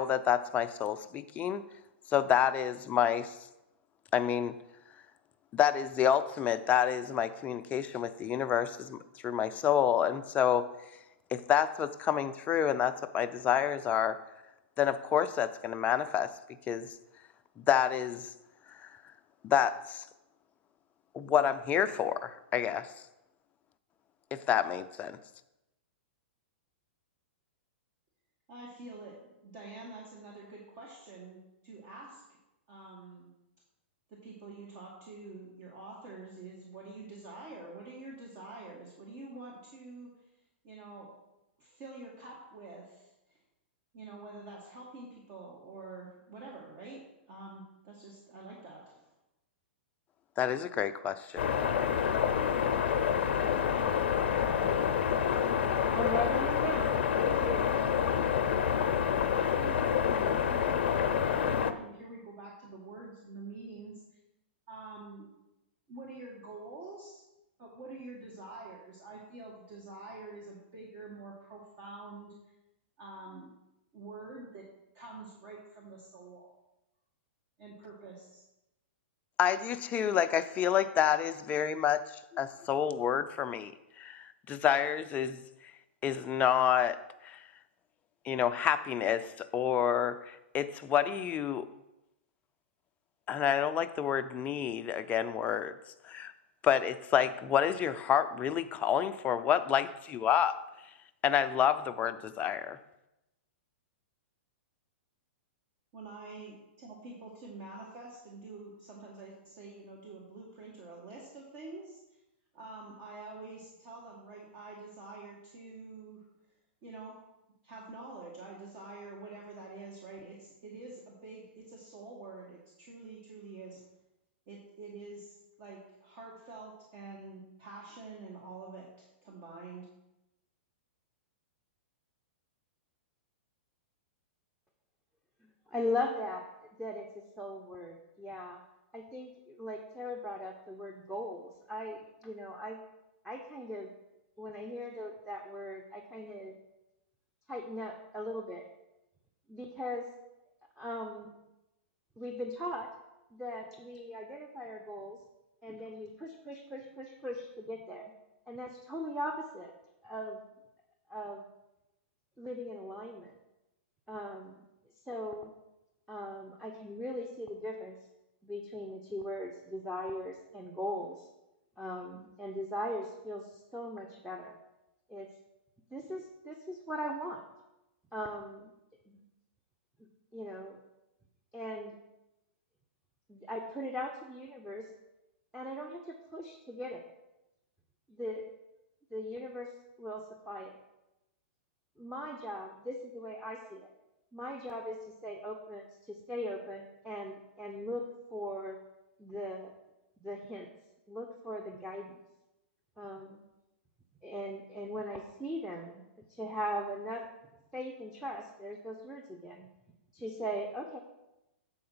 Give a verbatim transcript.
that that's my soul speaking. So that is my, I mean, that is the ultimate. That is my communication with the universe, is through my soul. And so if that's what's coming through and that's what my desires are, then of course that's going to manifest, because that is, that's what I'm here for, I guess, if that made sense. I feel it, Diane, that's another good question to ask um, the people you talk to, your authors, is what do you desire? What are your desires? What do you want to, you know, fill your cup with? You know, whether that's helping people or whatever, right? Um, that's just, I like that. That is a great question. Here we go back to the words in the meetings. Um, what are your goals? But what are your desires? I feel desire is a bigger, more profound um, word that comes right from the soul and purpose. I do too. Like, I feel like that is very much a soul word for me. Desires is is not, you know, happiness, or it's what do you, and I don't like the word need, again, words, but it's like, what is your heart really calling for? What lights you up? And I love the word desire. When I tell people to manifest and do, sometimes I say, you know, do a blueprint or a list of things. Um, I always tell them, right, I desire to, you know, have knowledge. I desire whatever that is, right? It's, it is a big, it's a soul word. It truly, truly is. It, it is like heartfelt and passion and all of it combined. I love that, that it's a soul word. Yeah. I think, like Tara brought up the word goals. I, you know, I, I kind of, when I hear the, that word, I kind of tighten up a little bit, because um, we've been taught that we identify our goals and then we push, push, push, push, push to get there. And that's totally opposite of, of living in alignment. Um, so um, I can really see the difference between the two words, desires and goals. Um, and desires feels so much better. It's this is this is what I want. Um, you know, and I put it out to the universe, and I don't have to push to get it. The the universe will supply it. My job, this is the way I see it. My job is to stay open, to stay open, and and look for the the hints, look for the guidance, um, and and when I see them, to have enough faith and trust. There's those words again. To say, okay,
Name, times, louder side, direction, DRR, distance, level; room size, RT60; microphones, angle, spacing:
voice 1, 0.0-1.6 2.1-3.4 4.1-4.5 5.5-10.7 11.3-14.2 14.8-16.3 16.7-16.9 17.7-18.3 18.7-18.9 19.4-20.1 21.1-22.9 24.3-25.2 50.4-51.5 79.4-82.0 82.3-83.7 84.0-85.4 86.0-87.0 87.2-87.4 88.2-91.7 93.3-95.7 96.0-96.3 96.6-100.6 101.2-102.8, left 9 dB, 25° left, 11 dB, 0.4 m, -29 dB
voice 2, 28.5-32.2 32.7-33.3 34.1-40.1 40.6-41.1 41.6-43.4 43.9-49.1 59.3-64.0 64.7-65.3 65.9-67.2 67.6-72.3 73.0-73.6 73.9-74.6 74.9-76.5 77.6-78.4 105.9-112.0 112.5-116.3 116.8-117.2 117.6-123.8 124.5-129.9, right 3 dB, 45° right, -3 dB, 1.6 m, -47 dB
sound 1, 51.4-61.7, left 8 dB, 70° left, 0.6 m, -28 dB
voice 3, 55.9-57.6 135.4-136.4 136.8-137.1 137.4-138.6 138.9-142.8 143.2-143.9 144.4-146.5 147.5-148.6 149.5-150.1 150.8-151.3 152.2-152.9 153.3-155.2 155.6-158.1 158.5-159.7 160.0-160.4 161.1-161.4 162.4-163.3 164.1-164.6 165.1-165.5 166.1-168.0 168.4-171.3 171.8-174.6 175.1-175.3 175.9-177.4 178.1-178.7 179.1-179.2 180.3-180.8 181.5-182.0 183.3-184.9 185.5-187.0 188.1-188.5 189.1-189.7 190.0-190.8 192.0-193.9 194.3-198.8 199.2-199.7 200.2-200.7 201.1-202.2 203.0-203.4 204.2-206.0 206.3-207.3 207.7-209.7 210.1-211.0, left 1 dB, 5° right, -1 dB, 0.8 m, -39 dB
7.6 x 4.3 x 5.6 m, 0.93 s
hypercardioid pair, 120°, 6 cm